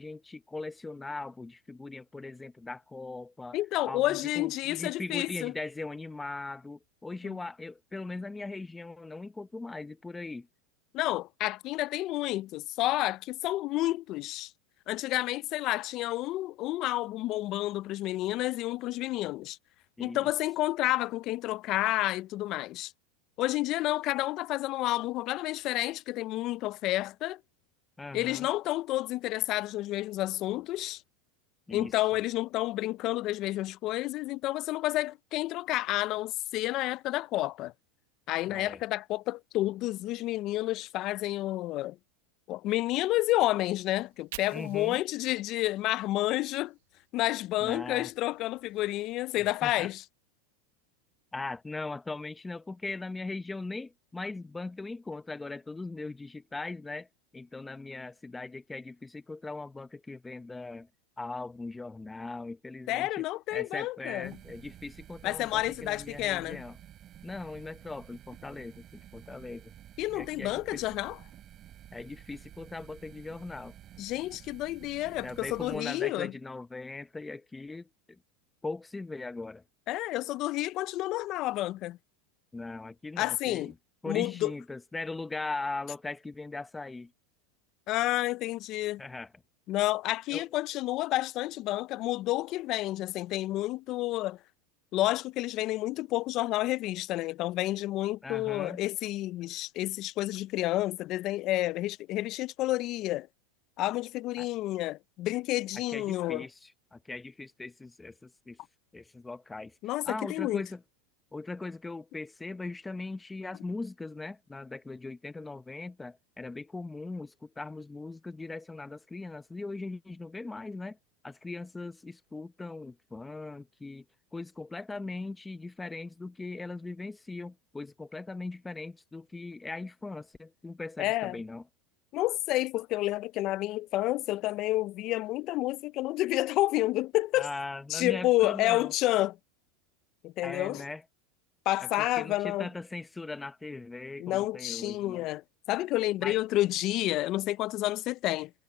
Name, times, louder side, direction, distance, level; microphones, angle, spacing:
voice 1, 0.0-3.6 3.8-10.5 20.0-20.3 28.0-28.5 31.7-31.9 38.5-38.8 44.5-45.0 47.6-48.1 49.4-49.9 51.3-57.1 57.3-60.9 61.2-63.2 63.5-66.8 67.2-69.7 70.1-70.8 71.9-73.8 75.2-78.2 78.6-79.6 82.5-83.7 84.0-87.1 89.0-89.3 90.3-90.5 98.2-98.8 104.4-104.5 105.9-108.6 108.9-109.7 110.1-110.8 111.3-121.0 121.2-124.0 124.3-131.6 137.4-138.9 140.4-141.0 141.8-145.2 146.2-146.4, left 3 dB, 10° left, 0.9 m, -40 dB
voice 2, 3.5-5.5 7.2-7.4 10.9-14.5 14.9-19.6 20.0-22.9 23.4-27.4 28.1-31.0 31.7-37.7 38.3-42.0 42.5-46.8 47.1-50.0 62.9-64.4 65.2-66.6 70.0-71.2 74.0-76.3 79.9-82.0 83.2-83.7 84.1-84.5 87.9-89.0 89.7-94.4 94.9-103.3 103.8-106.4 109.8-110.6 131.0-131.4 132.1-137.5 137.9-139.4 140.2-140.8 141.7-142.7 144.2-145.4 145.7-148.5, left 17 dB, 45° left, 0.5 m, -30 dB
Fire, 44.0-47.1 47.5-49.5, right 16 dB, 75° right, 1.2 m, -52 dB
sound 1, 64.2-75.8, right 11 dB, 35° right, 7.3 m, -51 dB
supercardioid pair, 120°, 0 cm